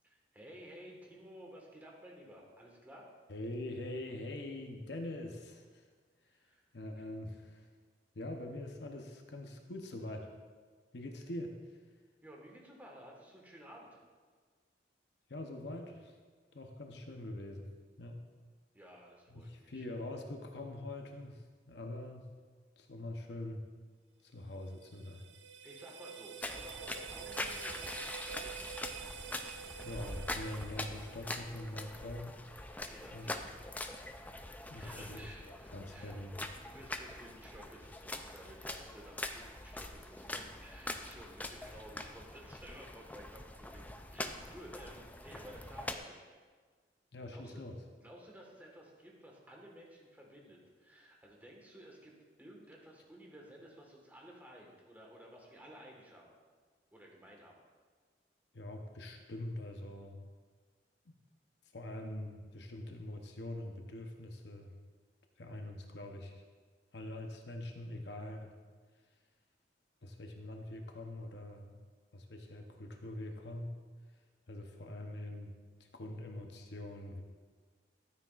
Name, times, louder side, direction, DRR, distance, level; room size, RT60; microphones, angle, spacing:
voice 1, 0.0-3.1 6.3-6.7 7.0-7.1 12.2-14.0 18.7-19.8 25.6-29.1 32.8-33.5 34.5-36.2 36.6-46.3 47.3-47.6 48.0-52.1 52.4-56.3 56.9-57.6, equal, 10° right, -2 dB, 1.5 m, -54 dB
voice 2, 3.3-5.9 6.7-7.7 8.1-10.3 10.9-11.6 15.3-16.1 16.5-17.7 18.0-18.2 19.3-22.3 22.8-23.6 24.2-25.2 29.8-32.7 33.1-33.3 34.7-36.3 47.1-47.8 58.5-60.2 61.1-61.2 61.7-64.7 65.4-66.4 66.9-68.5 70.0-71.8 72.1-73.8 74.5-75.5 75.8-77.2, left 1 dB, 65° left, 3 dB, 0.9 m, -44 dB
sound 1, 24.6-31.6, right 8 dB, 80° right, 0.5 m, -48 dB
sound 2, 26.4-46.0, left 2 dB, 10° left, 0.4 m, -44 dB
12.0 x 9.5 x 2.5 m, 1.5 s
head